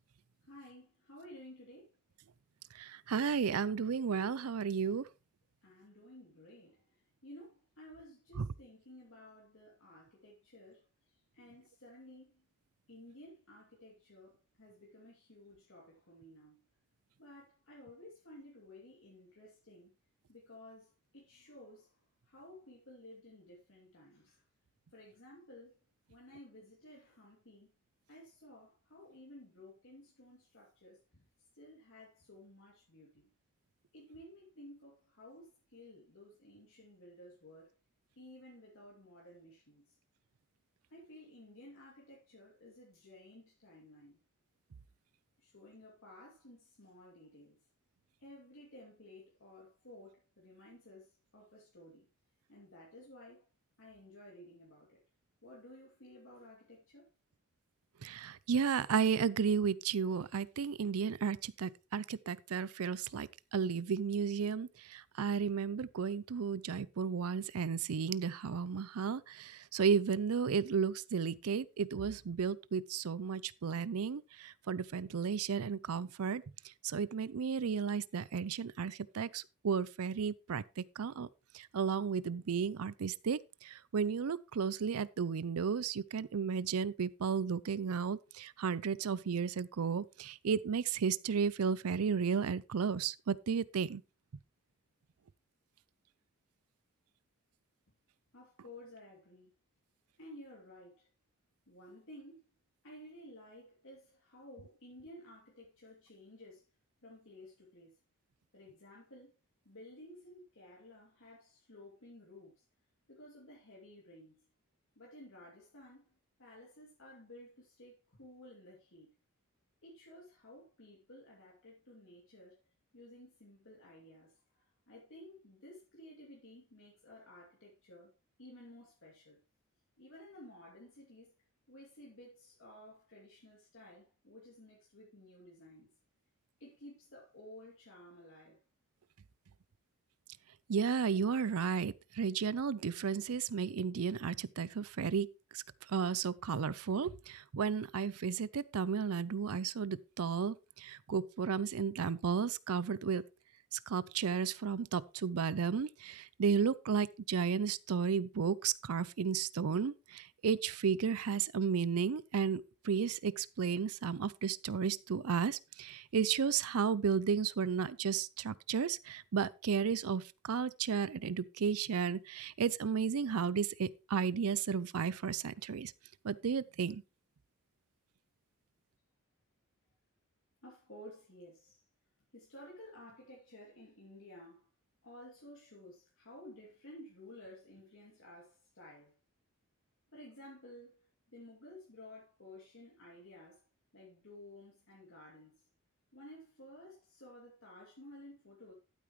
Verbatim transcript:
Hi, how are you doing today? Hi, I'm doing well. How are you? I'm doing great. You know, I was just thinking about the architecture, and suddenly, Indian architecture has become a huge topic for me now. But I always find it very interesting because it shows how people lived in different times. For example, when I visited Hampi, I saw how even broken stone structures still had so much beauty. It made me think of how skilled those ancient builders were even without modern machines. I feel Indian architecture is a giant timeline showing a past in small details. Every template or fort reminds us of a story, and that is why I enjoy reading about it. What do you feel about architecture? Yeah, I agree with you. I think Indian architect architecture feels like a living museum. I remember going to Jaipur once and seeing the Hawa Mahal. So even though it looks delicate, it was built with so much planning for the ventilation and comfort. So it made me realize that ancient architects were very practical along with being artistic. When you look closely at the windows, you can imagine people looking out hundreds of years ago. It makes history feel very real and close. What do you think? Of course, I agree. And you're right. One thing I really like is how Indian architecture changes from place to place. For example, buildings in Kerala have sloping roofs because of the heavy rains. But in Rajasthan, palaces are built to stay cool in the heat. It shows how people adapted to nature using simple ideas. I think this creativity makes our architecture even more special. Even in the modern cities, we see bits of traditional style which is mixed with new designs. It keeps the old charm alive. Yeah, you are right. Regional differences make Indian architecture very uh, so colorful. When I visited Tamil Nadu, I saw the tall gopurams in temples covered with sculptures from top to bottom. They look like giant storybooks carved in stone. Each figure has a meaning, and priests explain some of the stories to us. It shows how buildings were not just structures but carries of culture and education. It's amazing how these i- ideas survive for centuries. What do you think? Of course, yes. Historical architecture in India also shows how different rulers influenced our style. For example, the Mughals brought Persian ideas like domes and gardens. When I first saw the Taj Mahal in photos,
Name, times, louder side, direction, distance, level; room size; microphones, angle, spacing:
voice 1, 0.4-2.0 5.6-10.9 11.3-12.4 12.9-16.6 17.2-20.0 20.3-22.0 22.3-24.4 24.9-25.8 26.1-27.7 28.1-31.3 31.5-33.3 33.9-37.7 38.2-40.0 40.9-44.2 45.4-47.6 48.2-52.1 52.5-53.5 53.8-55.0 55.4-57.1 98.3-99.5 100.2-101.1 101.7-102.5 102.8-106.6 107.0-107.9 108.5-109.3 109.6-112.6 113.1-114.5 115.0-119.1 119.8-122.6 122.9-128.1 128.4-129.4 130.0-131.3 131.7-136.0 136.6-138.6 180.6-181.9 182.3-184.7 185.0-189.1 190.1-193.6 193.9-195.7 196.1-198.7, left 1 dB, 60° left, 2.8 m, -55 dB
voice 2, 2.8-5.1 8.4-8.5 58.0-76.4 76.8-81.3 81.5-94.0 140.7-145.3 145.5-145.6 145.9-153.2 153.7-175.9 176.2-177.0, right 6 dB, 70° right, 0.5 m, -33 dB
12.0 x 8.6 x 3.2 m
head